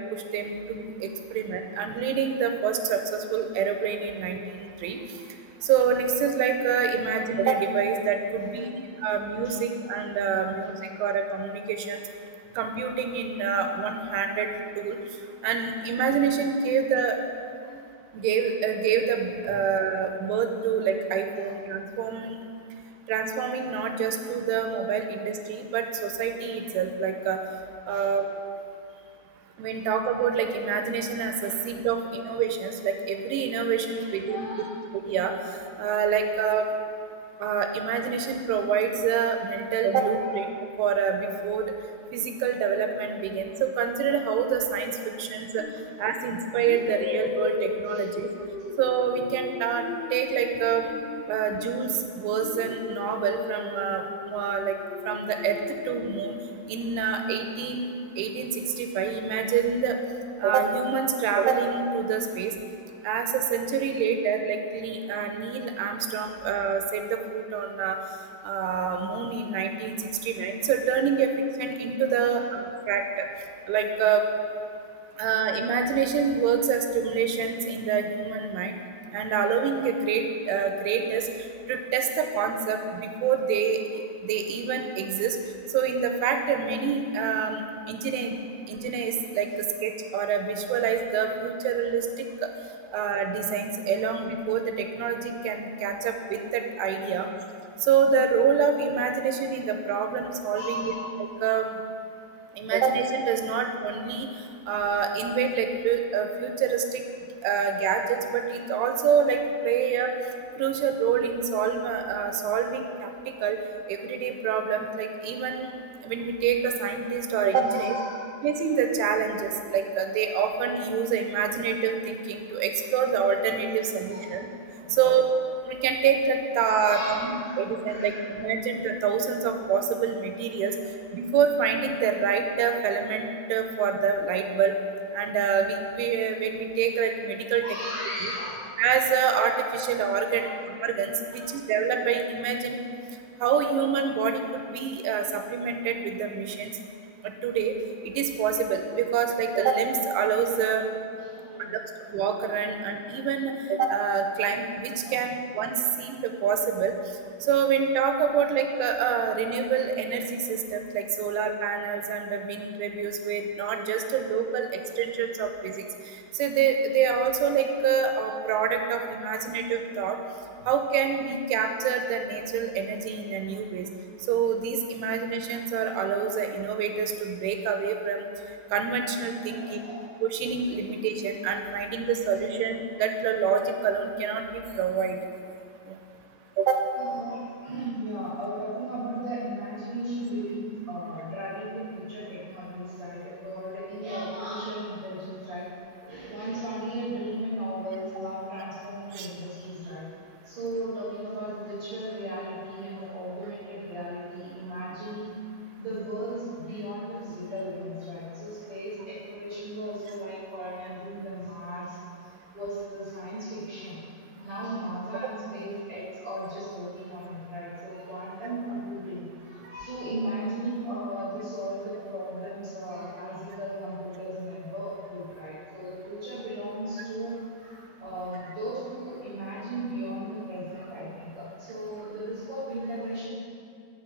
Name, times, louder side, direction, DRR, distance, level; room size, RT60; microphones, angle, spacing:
voice 1, 0.1-5.0 5.6-12.0 12.6-15.0 15.4-17.2 18.1-22.4 23.1-27.4 27.9-28.3 29.6-34.5 35.1-35.3 35.8-36.7 37.4-40.5 40.8-41.6 42.1-44.9 45.2-45.6 46.0-48.3 48.8-50.9 51.3-54.8 55.1-55.6 55.9-56.4 56.7-57.9 58.2-60.0 60.4-62.5 63.0-68.0 68.4-70.0 70.2-71.3 71.6-73.3 73.7-74.2 75.2-78.8 79.1-81.3 81.7-83.8 84.2-85.4 85.7-87.6 87.9-88.4 88.7-92.5 92.9-97.3 97.8-100.9 101.4-101.7 102.6-104.3 104.7-107.0 107.4-110.1 110.6-113.6 113.9-115.7 116.0-118.0 118.4-124.5 124.9-125.2 125.7-130.7 131.1-134.8 135.1-137.6 138.2-138.3 138.8-142.8 143.4-146.7 147.2-147.7 148.0-150.8 151.7-151.8 152.1-156.9 157.4-165.8 166.3-170.2 170.7-173.9 174.3-178.3 178.7-179.8 180.2-185.2 185.9-186.0 186.6-186.9 199.2-199.3, right 7 dB, 85° right, 6 dB, 3.1 m, -26 dB
voice 2, 8.4-8.7 9.4-9.5 17.6-17.7 19.5-19.6 21.4-21.5 27.9-28.0 28.9-29.0 31.4-31.5 33.8-34.7 45.2-45.3 45.7-46.1 47.8-48.0 66.2-66.3 72.1-72.3 97.1-97.3 100.5-101.0 117.7-118.2 124.0-124.3 124.8-125.2 126.7-128.3 130.8-130.9 137.6-138.6 140.3-140.6 141.2-141.5 151.2-151.8 155.0-155.3 164.9-165.0 170.6-170.7 179.5-180.0 187.0-195.7 196.0-200.1 200.4-205.3 205.8-212.3 212.5-214.0 214.4-233.3, right 1 dB, 35° right, -12 dB, 0.8 m, -36 dB
sound 1, 45.6-45.8 46.6-52.0 52.4-56.3, left 5 dB, 90° left, 3.3 m, -36 dB
7.7 x 5.9 x 7.1 m, 2.4 s
omnidirectional pair, 5.4 m